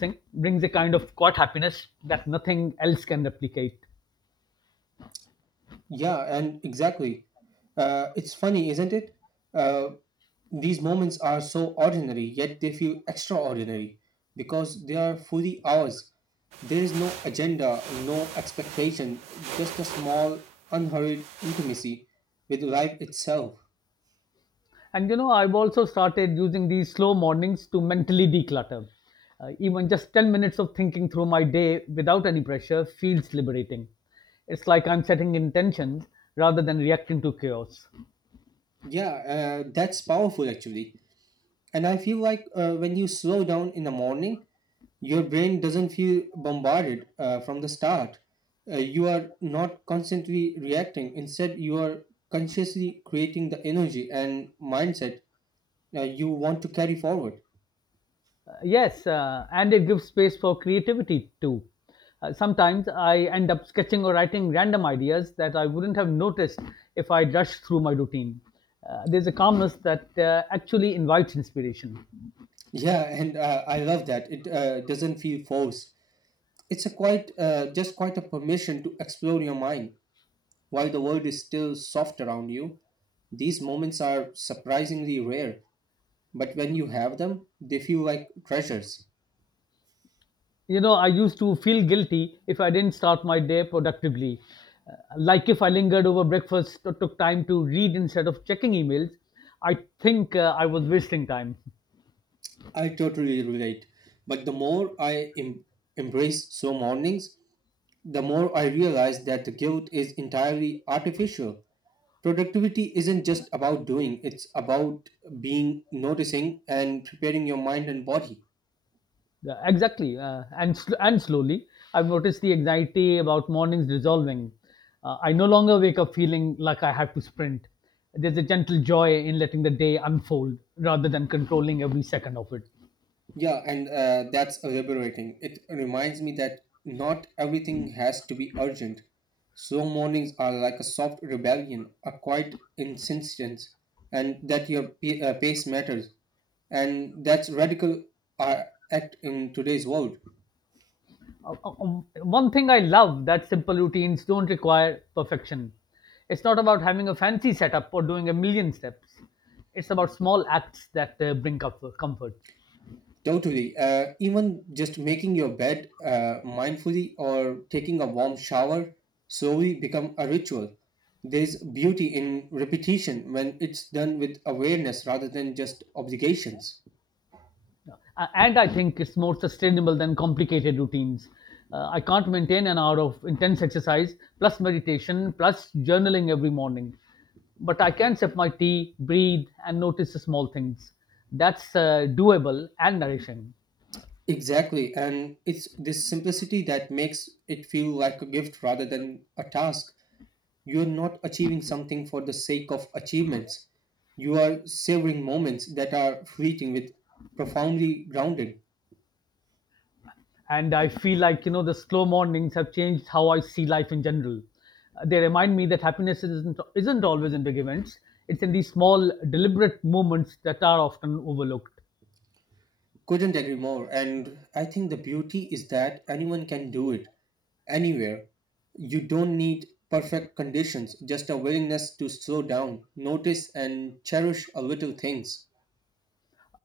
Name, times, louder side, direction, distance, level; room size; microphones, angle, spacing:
voice 1, 0.0-3.7 24.9-28.8 29.4-33.9 34.5-36.0 36.4-37.7 58.5-61.6 62.2-66.8 67.1-68.4 68.9-72.3 90.7-99.1 99.6-101.5 119.4-121.6 121.9-124.5 125.0-127.6 128.1-132.6 137.7-137.9 151.4-155.7 156.3-158.9 159.8-162.3 177.9-181.3 181.7-184.1 184.4-186.9 187.6-190.7 191.3-193.5 193.9-194.0 201.4-201.5 210.5-214.4 215.0-217.9 218.3-221.6, left 6 dB, 40° left, 0.5 m, -23 dB
voice 2, 5.9-7.2 7.8-9.0 9.5-9.9 10.5-13.9 14.4-16.0 16.6-20.4 20.7-22.0 22.5-23.5 38.8-40.9 41.7-44.4 45.0-48.1 48.7-52.0 52.3-55.1 55.9-57.3 72.7-75.8 76.7-79.9 80.7-82.7 83.3-85.5 86.3-88.2 88.5-89.0 102.7-103.8 104.3-105.6 106.0-107.3 108.0-111.5 112.2-114.9 115.2-118.4 133.4-136.5 136.9-139.0 139.6-142.5 142.8-143.7 144.1-146.1 146.7-148.0 148.4-148.6 148.9-150.1 163.2-168.9 169.3-170.7 171.2-176.7 194.3-199.2 199.5-199.8 200.7-203.6 204.2-206.9 207.4-208.5 223.1-227.0 227.7-228.2 228.8-229.6 229.9-235.4, right 4 dB, 35° right, 1.9 m, -27 dB
sound 1, 16.5-21.8, right 12 dB, 80° right, 1.4 m, -40 dB
14.0 x 6.6 x 2.5 m
supercardioid pair, 65°, 11 cm